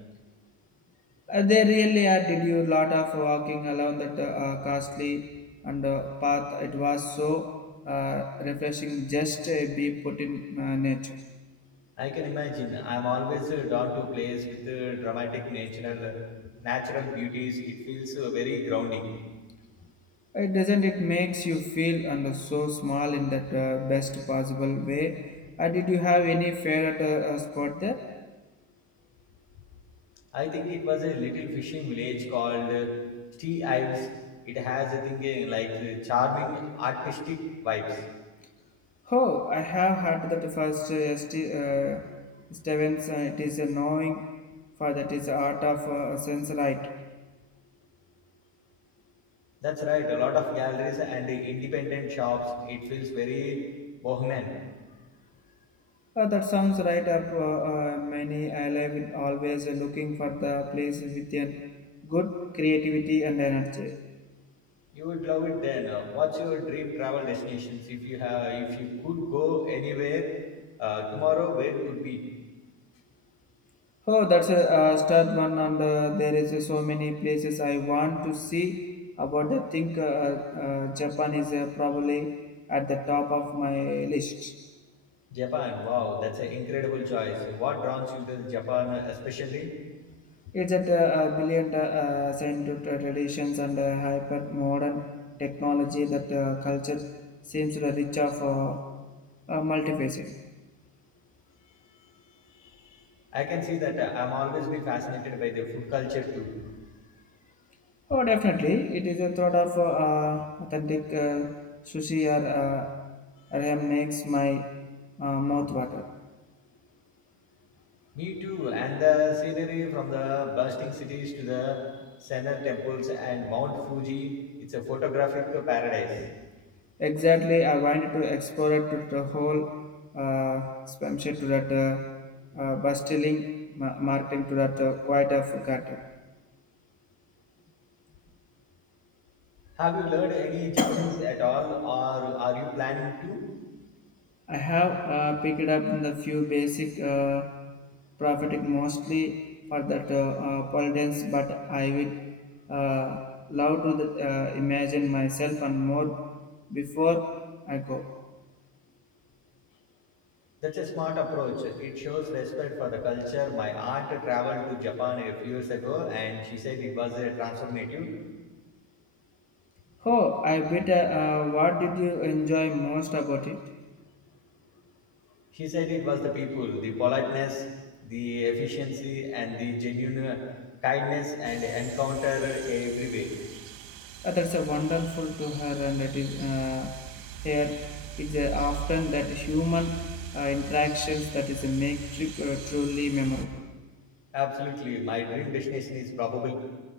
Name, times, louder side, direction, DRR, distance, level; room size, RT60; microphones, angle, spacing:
voice 1, 1.3-5.3 5.6-7.5 7.8-11.2 20.3-25.2 25.6-28.0 39.1-42.1 42.5-44.2 44.8-46.9 56.2-61.6 62.0-64.0 74.1-78.8 79.2-82.4 82.7-84.5 90.5-95.1 95.4-97.1 97.5-98.8 99.5-100.3 108.1-111.6 111.9-112.9 113.5-114.7 115.2-116.1 127.0-129.8 130.1-132.1 132.5-133.5 133.8-136.0 140.8-141.1 144.5-147.5 148.2-149.4 149.7-152.3 152.7-153.2 153.5-156.2 156.7-157.3 157.7-158.1 170.0-173.6 184.2-187.0 187.4-187.8 188.2-193.6, left 3 dB, 15° left, 6 dB, 2.1 m, -27 dB
voice 2, 12.0-16.2 16.6-19.1 30.3-33.0 33.4-34.1 34.5-38.0 49.6-53.6 54.0-54.5 64.9-70.3 70.8-72.2 85.3-89.7 102.6-103.0 103.3-106.5 118.1-121.9 122.2-124.3 124.7-126.2 139.8-143.4 160.6-168.1 175.5-177.7 178.0-180.4 180.8-183.3 194.3-196.5, left 7 dB, 60° left, 3 dB, 7.5 m, -29 dB
sound 1, 181.4-193.5, right 14 dB, 65° right, 4.2 m, -40 dB
30.0 x 28.5 x 6.5 m, 1.2 s
hypercardioid pair, 80°, 50 cm